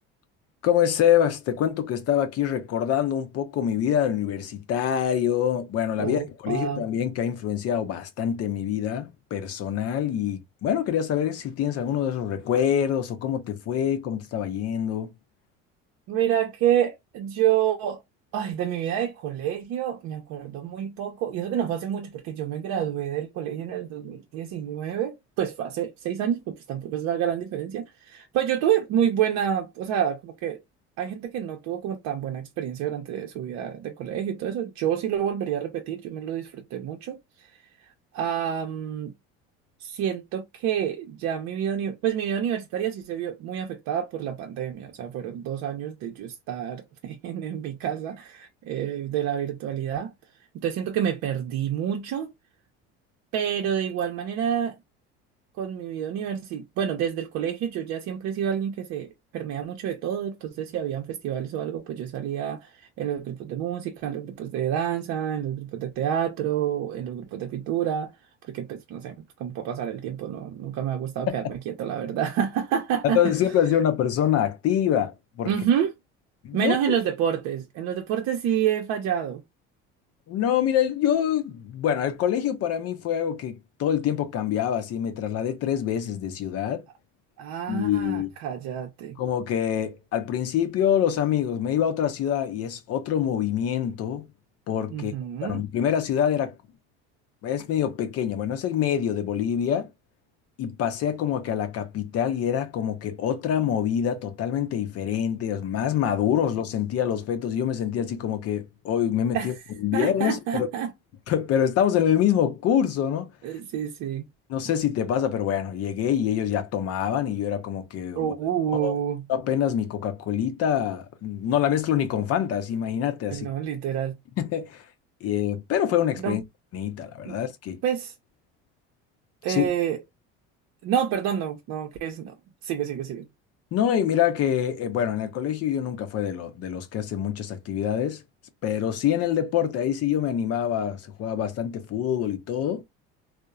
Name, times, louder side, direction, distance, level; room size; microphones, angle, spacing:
voice 1, 0.6-15.1 71.3-71.5 73.0-75.5 76.4-77.0 80.3-86.8 87.7-88.3 89.2-94.3 94.7-95.1 95.4-96.5 97.4-99.9 100.6-109.5 109.8-110.7 111.3-113.3 114.5-118.3 118.8-119.0 119.3-123.5 124.4-124.8 125.2-126.4 126.7-127.8 129.5-129.6 133.7-138.2 138.6-142.8, left 9 dB, 55° left, 0.6 m, -25 dB
voice 2, 6.0-6.8 16.1-18.0 18.3-30.6 31.0-37.5 37.8-39.1 39.8-50.1 50.6-52.3 53.3-54.8 55.6-59.1 59.3-68.1 68.4-73.3 75.5-75.9 76.5-79.4 87.4-89.2 94.9-95.6 109.3-109.5 109.9-110.9 113.4-114.3 118.2-119.3 123.3-124.2 126.2-126.4 127.3-127.4 127.8-128.1 129.4-130.0 130.8-132.4 132.6-133.3, right 9 dB, 65° right, 0.6 m, -28 dB
2.8 x 2.0 x 2.3 m
supercardioid pair, 90°, 30 cm